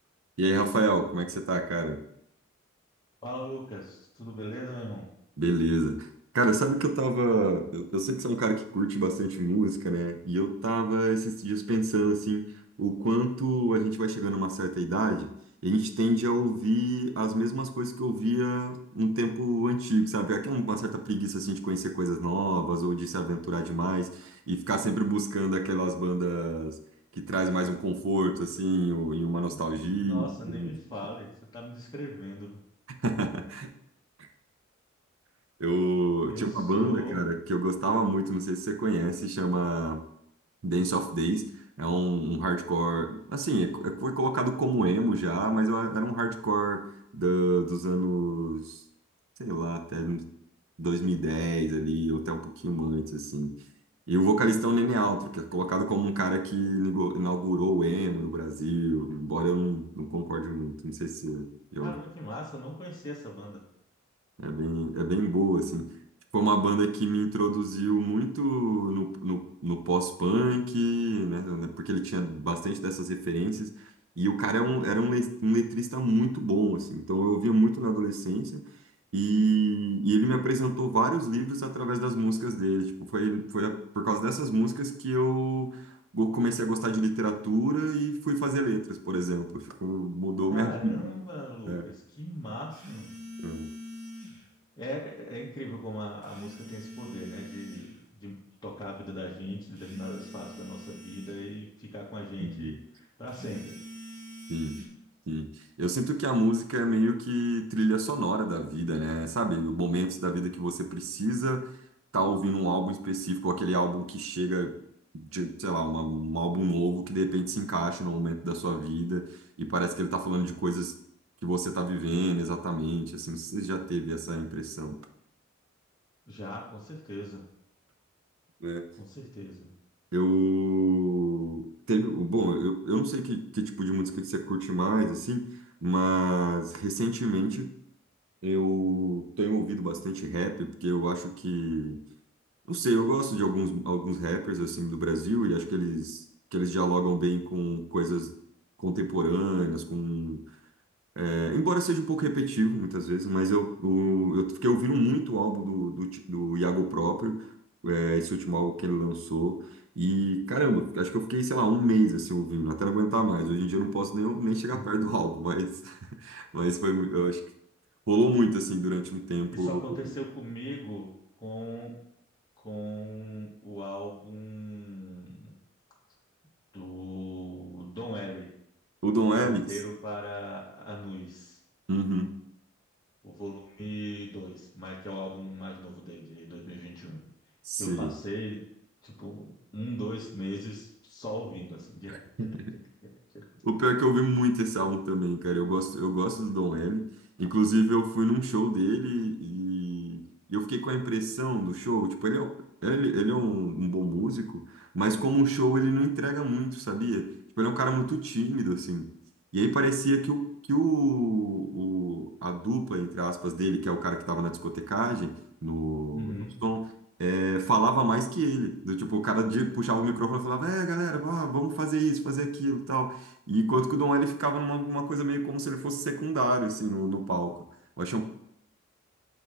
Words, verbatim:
E aí, Rafael, como é que você tá, cara? Fala, Lucas. Tudo beleza, meu irmão? Beleza. Cara, sabe que eu tava. Eu, eu sei que você é um cara que curte bastante música, né? E eu tava esses dias pensando assim, o quanto a gente vai chegando a uma certa idade e a gente tende a ouvir as mesmas coisas que eu ouvia um tempo antigo, sabe? Aquela uma certa preguiça assim de conhecer coisas novas ou de se aventurar demais e ficar sempre buscando aquelas bandas que trazem mais um conforto, assim, ou- e uma nostalgia. Nossa, nem me fale. Você tá me descrevendo. Eu Eu tinha uma banda, sou. cara, que eu gostava muito, não sei se você conhece, chama Dance of Days. É um, um hardcore, assim, é- é- foi colocado como emo já, mas eu- era um hardcore da- dos anos, sei lá, até dois mil e dez ali, ou até um pouquinho antes, assim. E o vocalista é o Nene Alto, que é colocado como um cara que ligou- inaugurou o emo no Brasil, embora eu não, não concorde muito, não sei se você já ouviu. Caramba, que massa. Eu não conhecia essa banda. É bem, é bem boa, assim. Foi uma banda que me introduziu muito no, no, no pós-punk, né? Porque ele tinha bastante dessas referências. E o cara é um, era um, le- um letrista muito bom, assim. Então eu ouvia muito na adolescência. E, e ele me apresentou vários livros através das músicas dele. Tipo, foi, foi a- por causa dessas músicas que eu go- comecei a gostar de literatura e fui fazer letras, por exemplo. Tipo, mudou minha vida. Caramba, Lucas, que máximo. É, É, é incrível como a, a música tem esse poder, né? De, de tocar a vida da gente, em determinadas fases da nossa vida e ficar com a gente é. para sempre. Sim, sim. Eu sinto que a música é meio que trilha sonora da vida, né? Sabe, momentos da vida que você precisa estar ouvindo um álbum específico, ou aquele álbum que chega de, sei lá, uma- um álbum novo que de repente se encaixa no momento da sua vida e parece que ele tá falando de coisas que você tá vivendo exatamente, assim, você já teve essa impressão, Já, com certeza. né? Com certeza. Eu teve, bom, eu, eu não sei que, que tipo de música que você curte mais, assim, mas recentemente eu tenho ouvido bastante rap, porque eu acho que, não sei, eu gosto de alguns, alguns rappers assim do Brasil e acho que eles, que eles dialogam bem com coisas contemporâneas, com, é, embora seja um pouco repetitivo muitas vezes, mas eu, eu, eu fiquei ouvindo muito o álbum do, do, Ti- do Iago próprio, é, esse último álbum que ele lançou, e caramba, acho que eu fiquei, sei lá, um mês assim ouvindo, até não aguentar mais. Hoje em dia eu não posso nem, nem chegar perto do álbum, mas, mas foi, eu acho que rolou muito assim durante um Isso tempo. aconteceu comigo com, com o álbum do Don L, O Dom do Ellis, Roteiro para Anuis, uhum, o volume dois, mas que é o álbum mais novo dele, de dois mil e vinte e um. Eu sei. passei, tipo, um, dois meses só ouvindo, assim, direto, direto, direto, direto, direto. O pior é que eu ouvi muito esse álbum também, cara. Eu gosto, eu gosto do Dom L. Inclusive, eu fui num show dele e eu fiquei com a impressão do show. Tipo, ele é, um- ele, ele é um, um bom músico, mas como show ele não entrega muito, sabia? Tipo, ele é um cara muito tímido, assim. E aí parecia que, o, que o, o, a dupla, entre aspas, dele, que é o cara que tava na discotecagem, no, no Uhum. som, é, falava mais que ele. Do, tipo, o cara de, puxava o microfone e falava, é, galera, vá, vamos fazer isso, fazer aquilo e tal. E enquanto que o Dom ele ficava numa uma coisa meio como se ele fosse secundário, assim, no, no palco. Eu achei um...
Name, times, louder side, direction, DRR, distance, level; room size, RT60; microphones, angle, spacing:
voice 1, 0.4-2.0 5.4-6.1 6.3-12.5 12.8-15.3 15.6-26.8 27.1-30.7 32.9-33.7 35.6-40.0 40.6-41.5 41.8-48.6 49.4-50.2 50.8-53.5 54.1-61.9 64.4-65.9 66.3-73.7 74.2-78.6 79.1-85.8 86.1-91.0 91.7-91.9 93.4-93.7 102.4-102.8 104.5-104.8 105.3-105.5 105.8-111.7 112.1-114.7 115.1-119.3 119.6-120.9 121.4-125.0 128.6-128.8 130.1-135.5 135.8-137.7 138.4-142.0 142.7-146.2 146.5-148.3 148.8-150.4 151.2-157.4 157.8-159.6 160.0-167.4 168.1-169.8 179.0-179.6 181.9-182.3 187.7-188.1 192.4-192.7 193.6-197.1 197.4-200.2 200.5-202.5 202.8-207.3 207.6-209.1 209.5-210.4 210.7-215.3 215.6-216.4 216.6-216.8 217.2-223.2 223.5-227.6 228.0-228.2, right 2 dB, 90° right, 7 dB, 0.6 m, -28 dB
voice 2, 3.2-5.1 29.5-29.6 29.9-32.6 36.3-37.2 61.8-63.6 90.5-93.2 94.8-98.4 98.6-103.8 126.3-127.4 129.0-129.7 164.7-164.8 169.5-171.1 171.4-172.0 172.6-175.5 176.7-178.5 179.3-181.6 183.2-187.3 187.7-188.6 189.0-192.5 193.0-193.1 193.3-193.4 216.1-216.5, equal, 20° left, -4 dB, 1.0 m, -39 dB
sound 1, 92.7-94.5 96.2-97.9 99.8-101.5 103.3-104.9, equal, 40° right, 1.1 m, -44 dB
8.1 x 3.7 x 3.4 m, 0.74 s
head